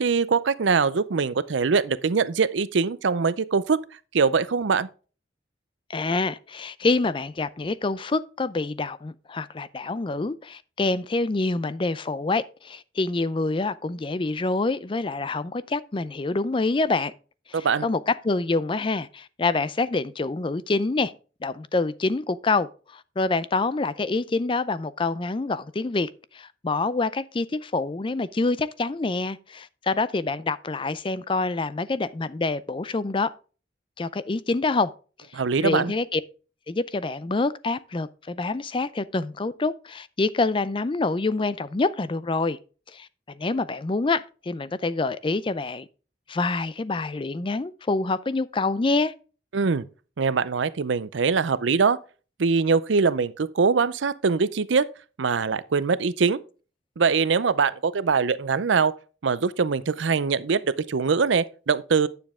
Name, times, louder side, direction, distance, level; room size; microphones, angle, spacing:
voice 1, 0.0-3.8 4.1-4.9 17.5-17.9 35.3-35.9 49.5-49.8 50.2-52.0 52.4-54.9 55.2-56.4 57.0-58.9 59.2-62.1, right 5 dB, 80° right, 0.6 m, -22 dB
voice 2, 5.9-17.1 17.5-21.1 21.4-26.1 26.3-33.3 34.0-34.9 35.6-36.2 36.7-42.6 42.9-43.1 43.3-45.9 46.3-49.1, left 3 dB, 30° left, 0.4 m, -26 dB
9.5 x 6.9 x 3.6 m
head